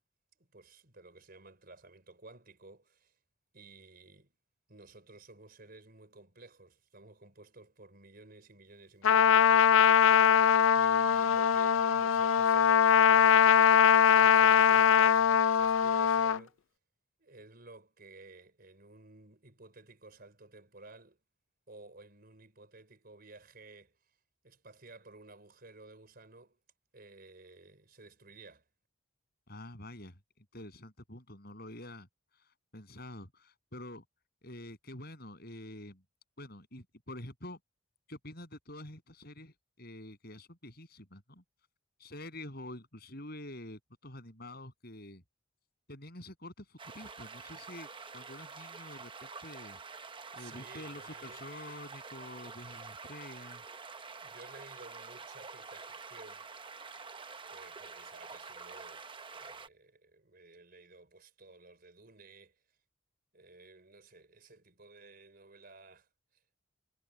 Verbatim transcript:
pues, de lo que se llama entrelazamiento cuántico y nosotros somos seres muy complejos, estamos compuestos por millones y millones y millones de átomos. Es lo que en un hipotético salto temporal o en un hipotético viaje espacial por un agujero de gusano eh, se destruiría. Ah, vaya, interesante punto, no lo había pensado, pero eh, qué bueno. Eh, bueno, y, y por ejemplo, ¿qué opinas de todas estas series eh, que ya son viejísimas, ¿no? Series o inclusive cortos animados que tenían ese corte futurista. No sé si cuando eras niño de repente eh, viste Sí, los yo, supersónicos, Viajes a las estrellas. yo he leído mucha ciencia ficción eh, por mis aficionados. Eh, me he leído pues todos los de Dune, eh, no sé, ese tipo de novela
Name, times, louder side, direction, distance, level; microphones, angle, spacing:
voice 1, 0.4-3.2 3.5-4.3 4.7-10.3 10.7-13.4 14.1-16.6 17.2-21.2 21.7-24.1 24.4-26.6 26.9-28.6 50.4-51.5 54.2-56.5 57.5-62.6 63.3-66.1, right 3 dB, 50° right, 4.6 m, -55 dB
Trumpet, 9.0-16.4, left 8 dB, 85° left, 0.4 m, -22 dB
voice 2, 29.5-30.2 30.5-32.1 32.7-34.0 34.4-36.0 36.4-37.6 38.1-41.4 42.0-45.2 45.9-47.9 48.1-49.8 50.3-53.6, left 1 dB, 50° left, 7.8 m, -47 dB
sound 1, 46.8-59.7, right 4 dB, 25° right, 0.9 m, -47 dB
head